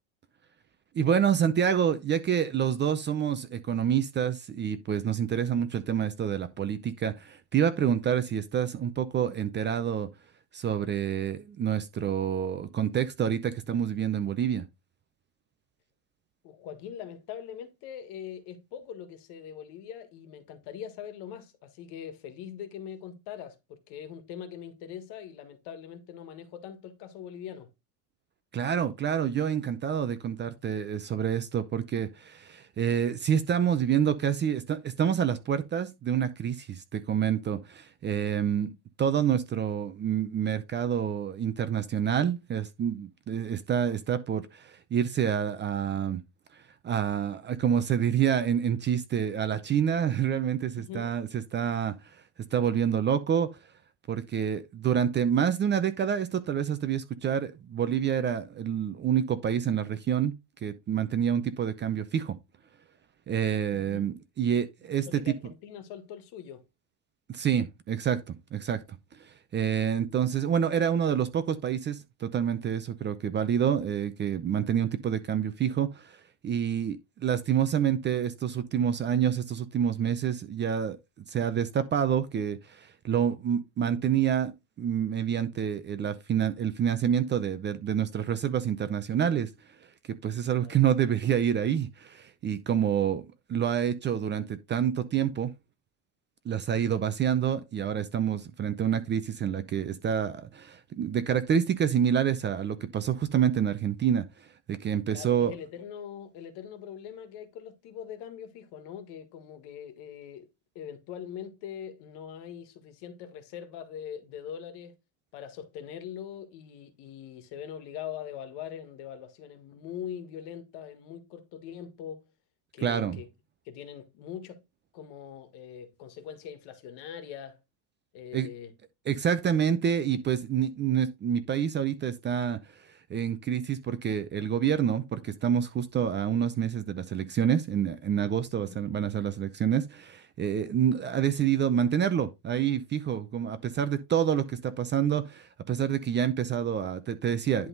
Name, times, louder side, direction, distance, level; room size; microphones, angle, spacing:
voice 1, 0.9-10.1 10.5-14.6 28.5-38.7 39.0-46.2 46.8-51.9 52.5-53.5 54.1-60.3 60.6-62.4 63.3-65.2 67.3-68.8 69.2-76.2 76.4-81.0 81.3-89.5 90.1-93.2 93.5-95.5 96.4-104.2 104.7-105.5 122.8-123.2 128.3-128.5 129.1-132.6 133.1-147.7, right 8 dB, 25° right, 0.6 m, -27 dB
voice 2, 16.4-27.7 50.8-51.1 63.7-64.1 65.0-66.6 90.6-90.8 105.1-110.5 110.8-115.0 115.3-122.3 122.7-123.3 123.7-124.6 124.9-127.6 128.1-128.7 138.5-138.9 147.5-147.7, left 9 dB, 60° left, 1.8 m, -42 dB
10.5 x 3.6 x 3.9 m
cardioid pair, 140°, 45 cm